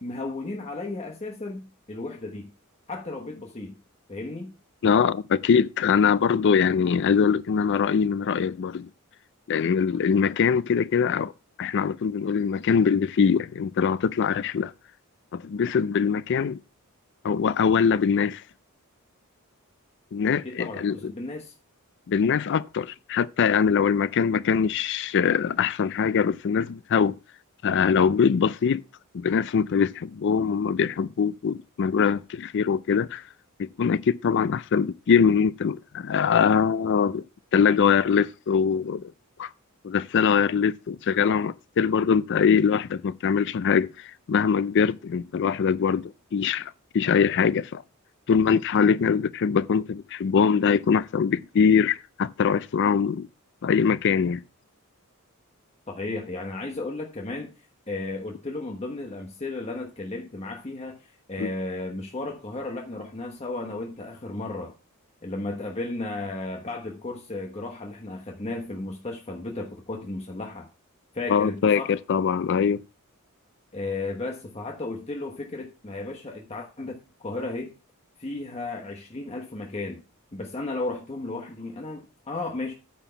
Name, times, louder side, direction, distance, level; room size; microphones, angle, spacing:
voice 1, 0.0-2.5 2.9-3.8 4.1-4.5 20.4-21.5 55.9-57.5 57.9-64.7 65.2-70.7 71.1-71.9 73.7-77.7 78.2-80.0 80.3-82.7, left 2 dB, 30° left, 1.1 m, -34 dB
voice 2, 4.8-8.9 9.5-11.3 11.6-14.7 15.3-16.6 17.2-18.4 20.1-21.0 22.1-27.2 27.6-28.8 29.1-33.2 33.6-37.2 37.5-39.1 39.4-39.5 39.8-47.8 48.3-53.3 53.6-54.4 61.4-61.5 71.3-72.8, left 6 dB, 55° left, 0.4 m, -23 dB
9.0 x 4.5 x 5.7 m
head